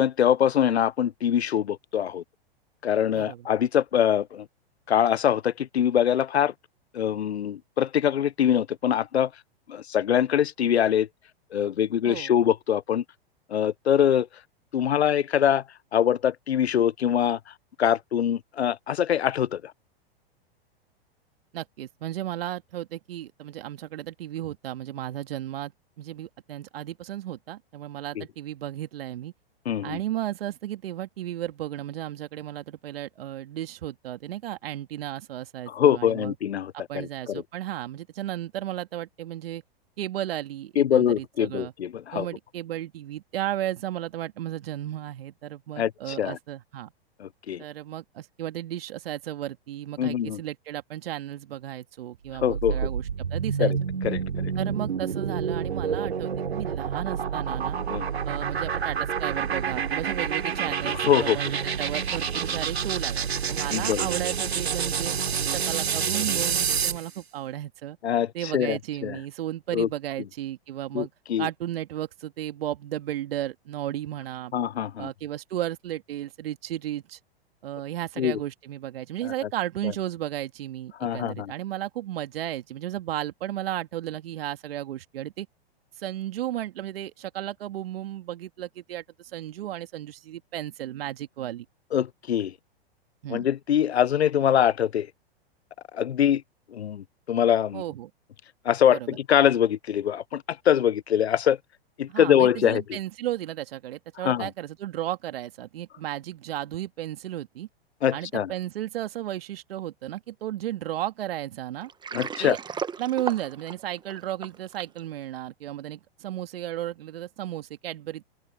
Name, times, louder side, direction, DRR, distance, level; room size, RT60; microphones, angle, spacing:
voice 1, 0.0-2.2 2.8-4.5 4.9-6.5 6.9-9.3 9.7-11.1 11.5-13.0 13.5-14.3 14.7-15.6 15.9-17.4 17.8-19.7 28.2-28.3 29.7-30.0 35.7-37.4 40.8-42.3 45.8-46.4 47.2-47.6 50.0-50.4 52.4-52.9 53.6-53.8 54.0-54.5 57.9-58.0 61.0-61.4 63.7-64.1 68.0-69.2 69.7-69.9 70.9-71.5 74.5-75.1 78.2-78.4 81.0-81.5 91.9-92.5 93.3-95.1 95.9-96.4 96.7-97.8 98.6-101.6 102.0-102.8 104.2-104.5 108.0-108.5 112.1-112.6, left 9 dB, 85° left, 0.7 m, -23 dB
voice 2, 3.1-3.5 12.0-12.3 21.5-25.7 26.0-29.3 29.8-36.4 36.9-39.6 40.0-41.7 42.1-46.9 47.6-53.7 54.6-57.8 58.2-65.1 65.5-68.0 68.3-71.1 71.4-74.5 75.0-77.2 77.6-85.5 86.0-91.7 93.2-93.5 97.7-98.1 98.9-99.2 102.1-107.7 108.1-111.9 112.4-112.6 113.0-118.2, right 13 dB, 65° right, 2.5 m, -34 dB
sound 1, 52.3-67.1, right 7 dB, 85° right, 2.8 m, -28 dB
Water, 111.8-115.0, right 6 dB, 15° right, 1.3 m, -35 dB
open air
hypercardioid pair, 115°, 31 cm